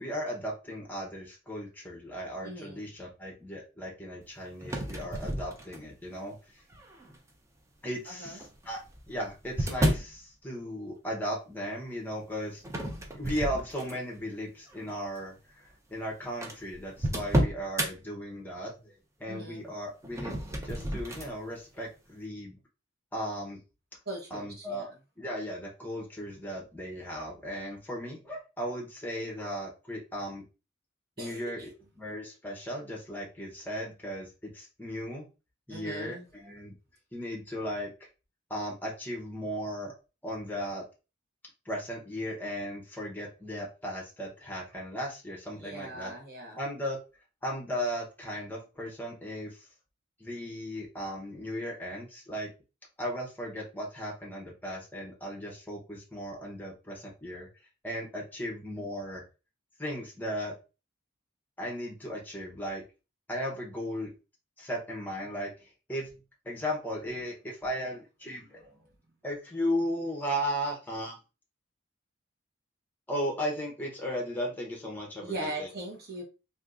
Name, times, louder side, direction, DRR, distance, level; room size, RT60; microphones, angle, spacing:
voice 1, 0.0-6.6 7.8-12.8 13.2-18.9 19.2-20.4 20.6-22.5 23.1-23.6 24.3-24.9 25.2-30.4 31.2-31.6 32.0-35.2 35.7-36.7 37.1-38.1 38.5-39.9 40.2-40.8 41.6-46.1 46.5-47.0 47.4-49.7 50.2-52.5 53.0-57.5 57.8-59.2 59.8-60.5 61.6-62.8 63.3-64.1 64.6-66.1 66.4-68.7 69.2-71.2 73.1-75.7, equal, 10° left, -1 dB, 0.8 m, -36 dB
voice 2, 2.4-2.9 8.0-8.4 19.3-19.8 24.1-24.9 31.2-31.7 35.7-36.3 45.5-46.6 68.8-68.9 75.2-76.2, right 1 dB, 50° right, 0 dB, 1.1 m, -40 dB
sound 1, 4.6-6.1 6.7-7.2 8.3-10.2 12.6-14.2 14.7-14.9 15.7-15.8 16.0-16.1 16.4-17.9 20.0-21.3, equal, 15° right, 0.4 m, -31 dB
3.5 x 2.6 x 2.4 m, 0.30 s
head